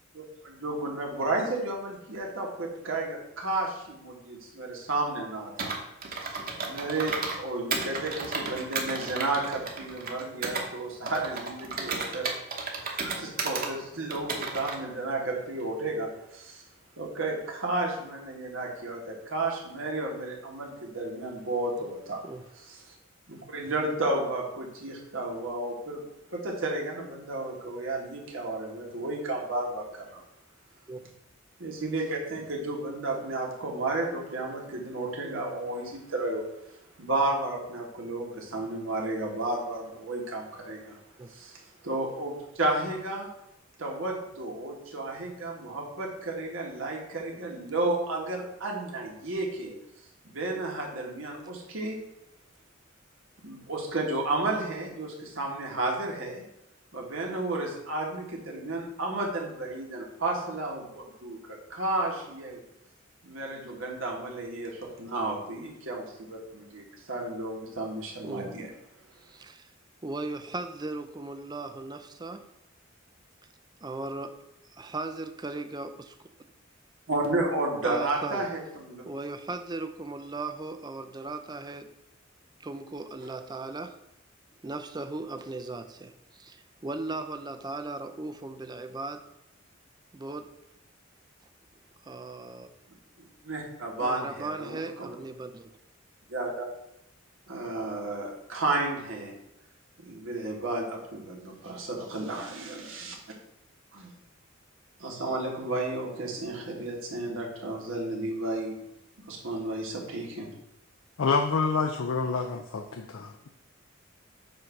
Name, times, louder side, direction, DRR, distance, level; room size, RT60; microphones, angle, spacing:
voice 1, 0.1-5.7 6.6-12.3 12.8-16.6 17.0-22.2 22.6-22.9 23.3-26.0 26.3-30.2 31.6-36.4 37.0-41.0 41.3-43.3 43.8-49.7 50.2-52.0 53.4-56.4 56.9-62.6 63.2-68.7 77.1-79.0 83.2-83.3 93.4-95.2 96.3-96.7 97.5-99.3 100.0-103.2 103.9-104.1 105.0-108.8 109.3-110.5, right 2 dB, 80° right, -1 dB, 1.6 m, -32 dB
Computer keyboard, 5.6-7.4 7.7-10.7 11.1-13.7 14.1-14.8, right 4 dB, 45° right, 1.0 m, -33 dB
voice 2, 68.2-68.5 69.2-69.7 70.0-72.4 73.8-74.3 74.7-76.3 77.8-78.5 79.1-81.9 82.6-84.0 84.6-89.2 90.1-90.5 92.0-92.7 94.0-95.7, right 2 dB, 20° right, 8 dB, 0.5 m, -37 dB
voice 3, 111.2-113.3, left 4 dB, 80° left, 5 dB, 0.5 m, -27 dB
7.7 x 2.7 x 5.8 m, 0.85 s
head